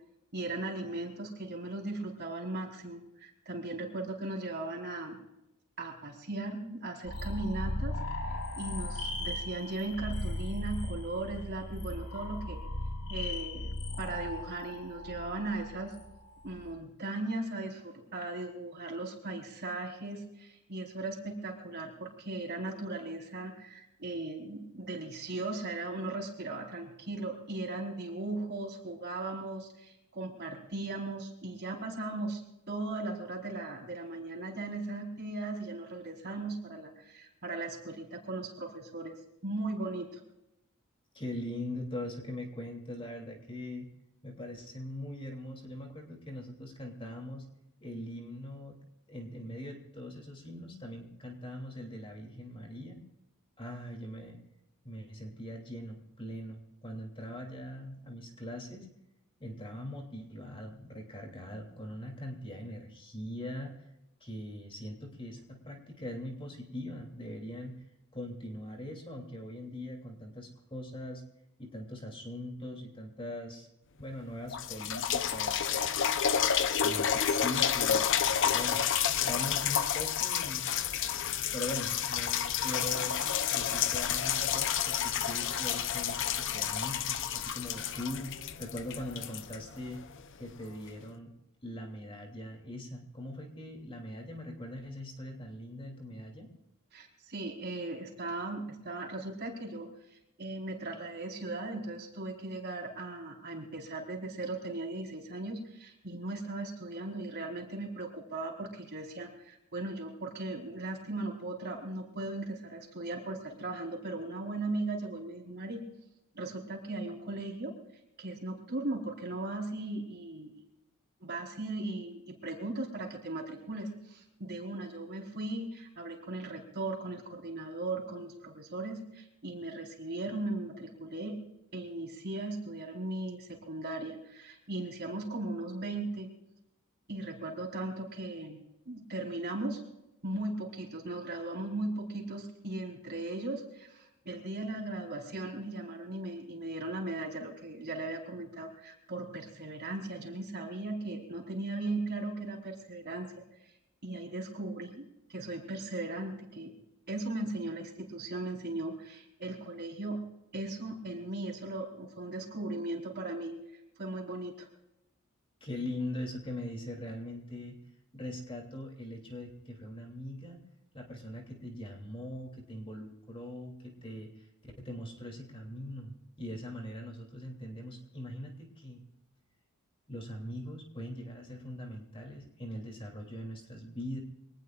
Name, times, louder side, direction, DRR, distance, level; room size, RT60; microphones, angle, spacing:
voice 1, 0.3-5.2 5.8-8.0 8.6-12.6 13.1-15.9 16.4-32.4 32.7-39.1 39.4-40.2 96.9-115.8 116.3-117.7 118.2-120.5 121.2-131.4 131.7-136.3 137.1-139.8 140.2-153.3 153.6-153.7 154.0-156.7 157.1-160.2 160.5-163.5 164.0-164.7, right 2 dB, 50° right, -1 dB, 4.6 m, -38 dB
sound 1, 7.0-16.7, left 1 dB, 90° left, 3.7 m, -37 dB
voice 2, 41.1-43.9 44.2-47.5 47.8-48.8 49.1-53.0 53.6-54.4 54.8-58.9 59.4-63.9 64.2-67.8 68.1-71.2 71.6-73.7 74.0-76.1 76.8-80.7 81.5-83.2 83.5-90.1 90.4-91.3 91.6-96.5 165.6-167.8 168.1-170.6 170.9-174.5 174.8-179.0 180.1-184.2, left 1 dB, 25° left, 1 dB, 3.1 m, -41 dB
sound 2, 74.0-74.1 74.5-90.2 90.9-91.0, left 8 dB, 60° left, 0.8 m, -30 dB
25.5 x 19.0 x 2.5 m, 0.89 s
head